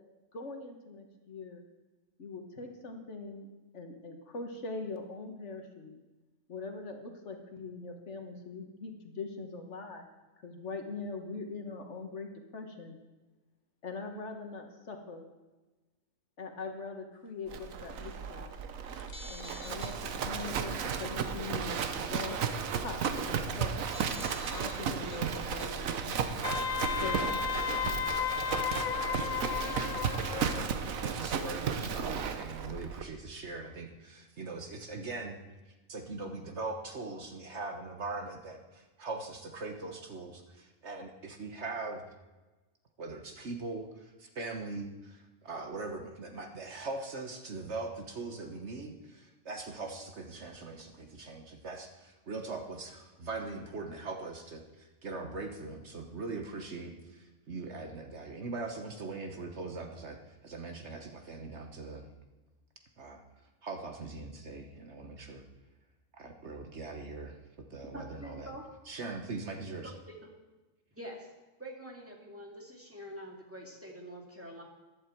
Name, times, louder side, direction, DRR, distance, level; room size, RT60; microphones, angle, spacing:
voice 1, 0.3-1.6 2.2-3.5 3.7-6.0 6.5-10.1 10.4-13.0 13.8-15.2 16.4-18.5 19.3-22.5 22.8-23.9 24.5-26.3 27.0-27.2, left 3 dB, 60° left, 4 dB, 1.6 m, -42 dB
Livestock farm animals working animals, 17.5-33.0, right 6 dB, 80° right, 1.3 m, -34 dB
sound 1, 18.9-20.0 20.4-20.5 21.6-21.7 23.8-25.3 25.6-25.7, left 2 dB, 35° left, 1.1 m, -48 dB
Wind instrument woodwind instrument, 26.4-30.6, left 9 dB, 90° left, 1.1 m, -33 dB
voice 2, 31.0-35.4 35.9-42.0 43.0-62.1 63.0-63.2 63.6-65.4 66.1-68.5 68.8-69.9, right 3 dB, 55° right, 4 dB, 1.4 m, -41 dB
voice 3, 67.9-68.6 69.8-70.2 71.0-71.2 71.6-74.6, right 1 dB, 10° right, -1 dB, 2.4 m, -45 dB
14.5 x 11.0 x 4.6 m, 1.2 s
omnidirectional pair, 1.4 m